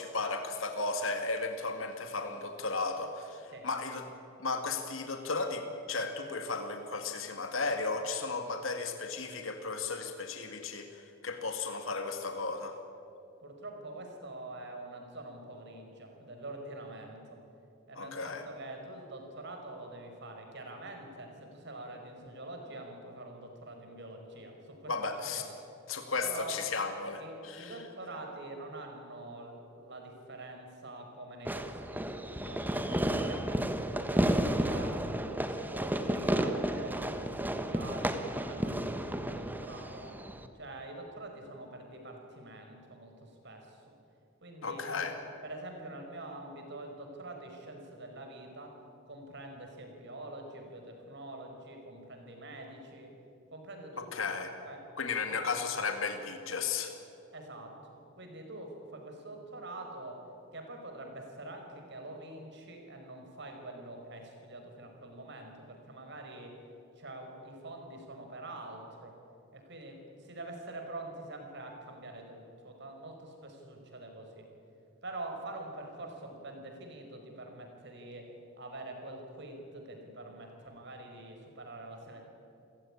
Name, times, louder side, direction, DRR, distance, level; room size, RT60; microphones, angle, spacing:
voice 1, 0.0-4.0 4.4-12.8 17.9-18.4 24.9-25.5 25.9-27.7 44.6-45.1 54.1-54.5 55.0-56.9, left 4 dB, 75° left, 6 dB, 2.1 m, -35 dB
voice 2, 13.4-17.4 17.9-24.9 25.3-25.5 26.2-26.6 27.2-33.7 33.9-40.2 40.5-43.9 44.4-45.1 45.4-48.8 49.0-53.1 53.5-54.1 54.6-54.8 55.2-55.6 57.3-66.6 66.9-69.2 69.5-74.5 75.0-78.3 78.6-82.2, right 2 dB, 60° right, 3 dB, 5.0 m, -45 dB
Fireworks, 31.4-40.5, right 1 dB, 10° right, 1.2 m, -32 dB
28.5 x 16.0 x 9.8 m, 2.7 s
head